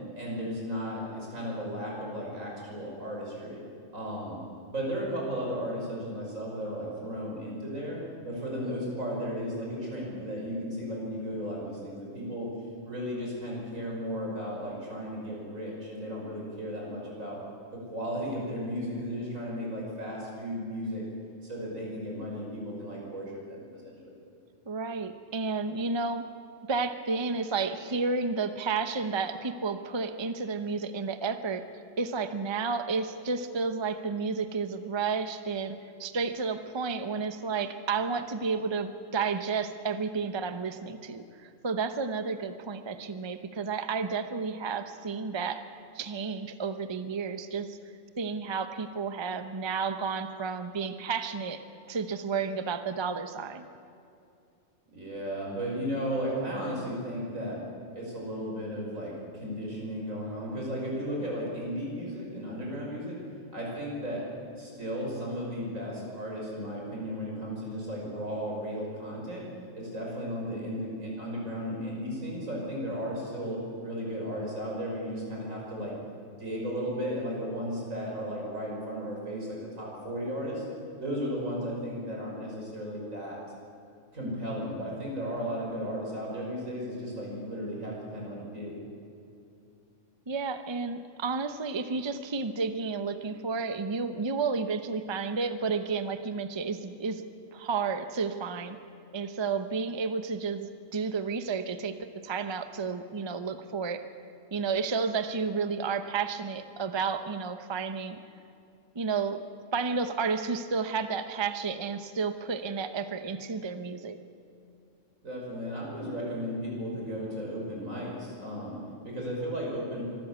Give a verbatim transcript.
and there's not, it's kind of a lack of like actual artistry. Um, but there are a couple other artists such as myself that are like thrown into there, but for the most part there is like a trend that you can see like when you go to a lot of these things, that people really just kind of care more about like trying to get rich, and they don't really care that much about the quality of their music, because they're just trying to make like fast food music so that they can get money and people can like worship them essentially. Right. And you know, back then it's like hearing the passion that people put into their music and the effort. It's like now it's just feels like the music is rushed and straight to the point, when it's like I want to be able to digest everything that I'm listening to. So that's another good point that you made, because I, I definitely have seen that change over the years, just seeing how people have now gone from being passionate to just worrying about the dollar sign. Yeah, but you know, like I honestly think that it's a little bit of like conditioning going on. Because like if you look at like indie music and underground music, I think that still some of the best artists, in my opinion, when it comes to just like raw, real content, it's definitely on the indie, in underground and indie scene. So I think there are still really good artists out there, but you just kind of have to like dig a little bit. And like the ones that are like right in front of our face, like the top forty artists, those are the ones I think that aren't necessarily that compelling. But I think there are a lot of good artists out there these days. It's just like you literally have to kind of like dig. Yeah, and honestly, if you just keep digging and looking for it, you you will eventually find it. But again, like you mentioned, it's it's hard to find. And so being able to just do the research and take the, the time out to, you know, look for it, you know, it shows that you really are passionate about, you know, finding, you know, finding those artists who still have that passion and still put in that effort into their music. Definitely, and I always recommend people to go to open mics, um, because I feel like open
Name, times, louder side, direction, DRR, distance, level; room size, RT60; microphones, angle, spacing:
voice 1, 0.1-3.6 3.9-4.4 4.7-12.5 12.8-17.4 17.9-21.0 21.4-24.1 54.9-57.6 57.9-63.2 63.5-64.2 64.6-69.5 69.7-75.9 76.3-80.6 81.0-83.4 84.1-88.8 115.2-120.0, equal, 85° right, -2 dB, 6.0 m, -35 dB
voice 2, 24.7-26.2 26.7-31.6 32.0-47.7 48.2-51.6 51.9-53.7 90.3-97.2 97.5-98.8 99.1-104.0 104.5-108.2 108.9-109.4 109.7-114.2, right 4 dB, 25° right, 9 dB, 0.7 m, -31 dB
24.5 x 13.5 x 8.2 m, 2.5 s
omnidirectional pair, 1.3 m